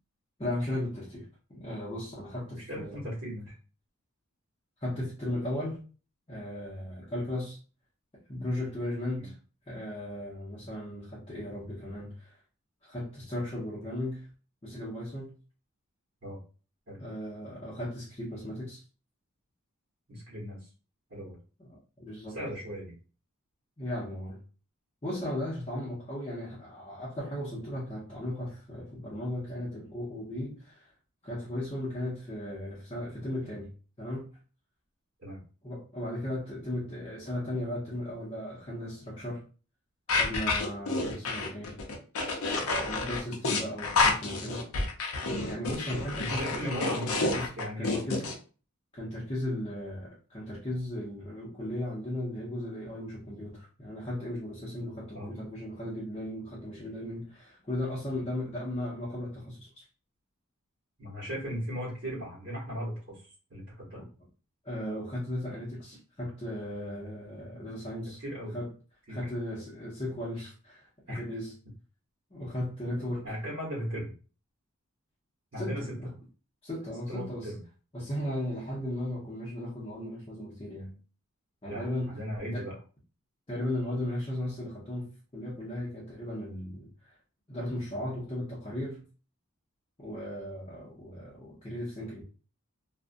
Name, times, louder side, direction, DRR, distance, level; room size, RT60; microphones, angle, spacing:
voice 1, 0.4-3.0 4.8-5.8 6.3-7.6 8.3-9.4 9.7-12.3 12.8-14.3 14.6-15.3 17.0-18.8 21.7-22.4 23.8-24.4 25.0-30.9 31.2-33.7 34.0-34.3 35.6-39.4 40.1-41.8 42.7-44.7 45.2-47.5 47.8-48.2 48.9-59.9 64.0-64.1 64.6-68.2 68.5-68.7 69.1-71.5 72.3-73.4 75.6-76.1 76.6-77.5 77.9-81.0 81.6-82.1 82.5-82.7 83.5-87.2 87.5-89.0 90.0-92.2, left 1 dB, 25° left, -6 dB, 0.6 m, -36 dB
voice 2, 2.7-3.5 9.2-9.3 16.2-16.4 16.9-17.0 20.1-20.7 21.1-21.4 22.3-22.9 35.2-35.4 46.2-47.2 47.6-48.0 55.1-55.3 61.0-63.6 63.9-64.0 68.2-68.5 69.1-69.2 71.1-71.2 73.2-74.1 75.5-75.9 77.1-77.6 81.7-82.7, equal, 45° right, -7 dB, 1.0 m, -37 dB
sound 1, 40.1-48.3, left 3 dB, 70° left, 0.5 m, -29 dB
2.4 x 2.1 x 2.5 m, 0.37 s
head